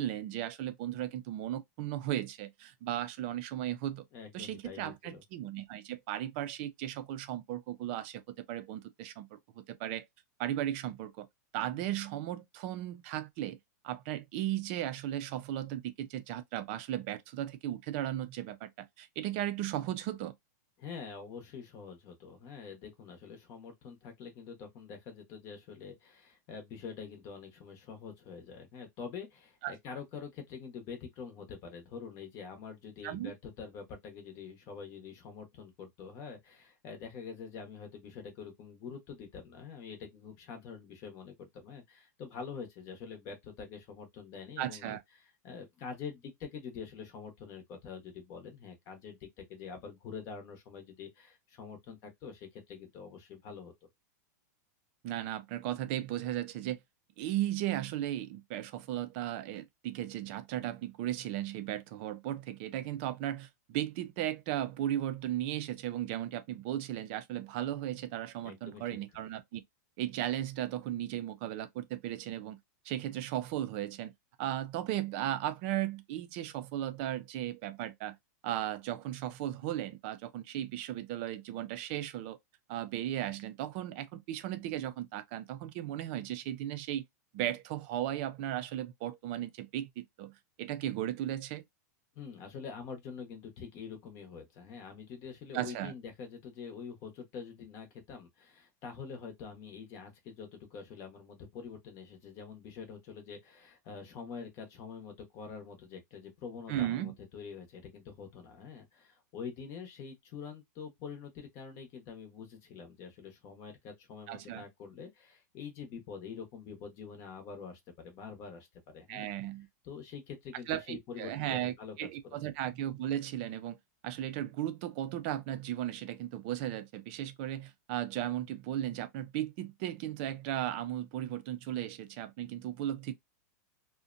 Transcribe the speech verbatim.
বললেন যে আসলে বন্ধুরা কিন্তু মনঃক্ষুণ্ণ হয়েছে বা আসলে অনেক সময় হতো। তো সেই একদমই তাই ক্ষেত্রে আপনার হয়েছিল। কি মনে হয় যে পারিপার্শ্বিক যে সকল সম্পর্কগুলো আসে, হতে পারে বন্ধুত্বের সম্পর্ক, হতে পারে পারিবারিক সম্পর্ক, তাদের সমর্থন থাকলে আপনার এই যে আসলে সফলতার দিকে যে যাত্রা বা আসলে ব্যর্থতা থেকে উঠে দাঁড়ানোর যে ব্যাপারটা, এটা কি আরেকটু সহজ হতো? হ্যাঁ, অবশ্যই সহজ হতো। হ্যাঁ, দেখুন আসলে সমর্থন থাকলে কিন্তু তখন দেখা যেত যে আসলে অ্যা বিষয়টা কিন্তু অনেক সময় সহজ হয়ে যায়। হ্যাঁ? তবে অ্যা আচ্ছা, কারো, কারো ক্ষেত্রে কিন্তু ব্যতিক্রম হতে পারে। ধরুন এই যে আমার যদি এই যেমন? ব্যর্থতার ব্যাপারটাকে যদি সবাই যদি সমর্থন করত, হ্যাঁ? অ্যা দেখা গেছে যে আমি হয়তো বিষয়টাকে ওরকম গুরুত্ব দিতাম না। হ্যাঁ? আমি এটাকে খুব সাধারণ বিষয় মনে করতাম। হ্যাঁ? তো ভালো হয়েছে যে আসলে ব্যর্থতাকে সমর্থন দেয়নি এবং আচ্ছা, অ্যা কাজের দিকটাকে যদি আসলে সমর্থনের কথা যদি বলেন, হ্যাঁ, কাজের দিকটাকে যে আবার ঘুরে দাঁড়ানোর সময় যদি সমর্থন থাকতো সেক্ষেত্রে কিন্তু অবশ্যই ভালো হতো। না, না আপনার কথাতেই বোঝা যাচ্ছে যে এই যে আসলে ব্যা সফলতা এর দিকে যে যাত্রাটা আপনি করেছিলেন সেই ব্যর্থ হওয়ার পর থেকে, এটা কিন্তু আপনার ব্যক্তিত্বে একটা পরিবর্তন নিয়ে এসেছে এবং যেমনটি আপনি বলছিলেন যে আসলে ভালো হয়েছে তারা সমর্থন একদমই ঠিক। করেনি। কারণ আপনি এই চ্যালেঞ্জটা তখন নিজেই মোকাবেলা করতে পেরেছেন এবং সেক্ষেত্রে সফল হয়েছেন। আ তবে আ আপনার এই যে সফলতার যে ব্যাপারটা, আ যখন সফল হলেন বা যখন সেই বিশ্ববিদ্যালয়ের জীবনটা শেষ হলো, আ বেরিয়ে আসলেন। তখন এখন পিছনের দিকে যখন তাকান, তখন কি মনে হয় যে সেদিনের সেই ব্যর্থ হওয়াই আপনার আসলে বর্তমানের যে ব্যক্তিত্ব, এটাকে গড়ে তুলেছে? হুম, আসলে আমার জন্য কিন্তু ঠিক এইরকমই হয়েছে। হ্যাঁ? আমি যদি আসলে আচ্ছা, ঐদিন দেখা যেত যে ওই হোঁচটটা যদি না খেতাম, তাহলে হয়তো আমি এই যে আজকে যতটুকু আসলে আমার মধ্যে পরিবর্তন এসেছে, যেমন বিষয়টা হচ্ছে হলো যে আ সময়ের কাজ সময় মতো করার মতো যে একটা যে প্রবণতা হুম, আমার মধ্যে তৈরি হয়েছে, এটা কিন্তু হতো না। হ্যাঁ? ওই দিনের সেই চূড়ান্ত পরিণতির কারণেই কিন্তু আমি বুঝেছিলাম যে আসলে সময়ের কাজ সময় মতো আচ্ছা, না করলে এই যে বিপদ, এইরকম বিপদ জীবনে আবারও আসতে পারে, বারবার আসতে পারে। হ্যাঁ? হ্যাঁ। তো সেই ক্ষেত্রে আসলে কিন্তু আপনি সেই অ্যা পরিবর্তনটা হ্যাঁ, অনেক ভালো এ কাজ এই করেছে। কথাটা আগেও বলেছিলেন এবং আসলে এটার গুরুত্ব কতটা আপনার জীবনে সেটা কিন্তু বোঝা যাচ্ছে। বিশেষ করে আ যেমনটি বললেন যে আপনার ব্যক্তিত্বের কিন্তু একটা আমূল পরিবর্তন চলে এসেছে। আপনি কিন্তু উপলব্ধি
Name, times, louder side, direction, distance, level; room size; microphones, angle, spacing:
voice 1, 0.0-4.0 4.3-10.0 10.4-11.3 11.5-13.6 13.8-20.3 29.6-29.7 33.0-33.3 44.6-45.0 55.0-56.8 57.2-69.6 70.0-72.6 72.8-74.1 74.4-78.2 78.4-82.4 82.7-87.0 87.3-90.3 90.6-91.6 95.5-95.9 106.7-107.1 114.3-114.6 119.1-119.7 120.7-123.8 124.0-133.1, right 12 dB, 40° right, 0.4 m, -36 dB
voice 2, 4.1-5.2 20.8-45.0 45.4-53.9 68.4-68.8 92.1-119.3 119.8-122.4, left 6 dB, 30° left, 0.8 m, -46 dB
2.6 x 2.1 x 2.5 m
supercardioid pair, 160°, 9 cm